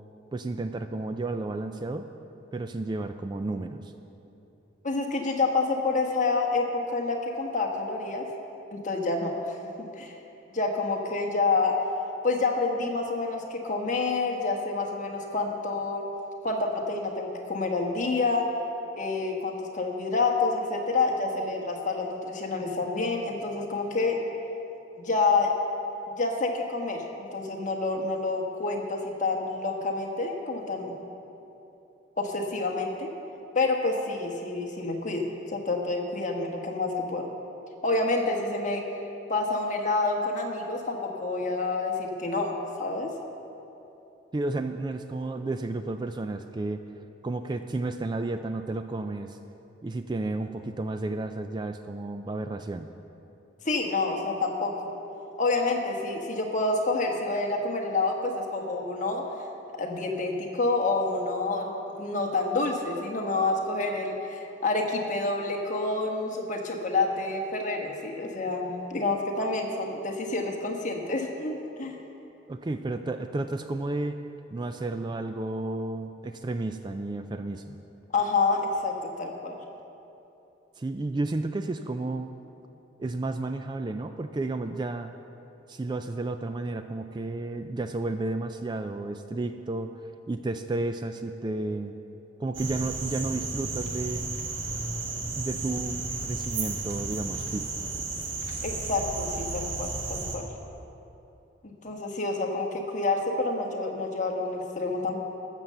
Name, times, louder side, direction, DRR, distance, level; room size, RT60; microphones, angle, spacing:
voice 1, 0.3-2.1 2.5-3.9 44.3-46.8 47.2-49.4 49.8-52.9 72.5-74.2 74.5-77.8 80.8-82.3 83.0-85.1 85.7-89.9 90.3-92.0 92.4-94.3 95.4-97.7, right 2 dB, 25° right, 8 dB, 0.3 m, -32 dB
voice 2, 4.8-8.3 8.7-9.6 10.0-10.1 10.5-11.8 12.2-16.0 16.4-18.5 19.0-24.2 25.0-25.5 26.2-31.0 32.2-33.1 33.5-37.3 37.8-38.8 39.3-43.1 53.6-54.7 55.4-59.3 59.7-61.7 62.0-72.0 78.1-79.6 98.6-100.5 101.8-105.2, left 3 dB, 40° left, 2 dB, 1.3 m, -28 dB
sound 1, 92.5-100.4, right 3 dB, 80° right, 1.5 m, -33 dB
13.0 x 7.6 x 6.7 m, 2.9 s
head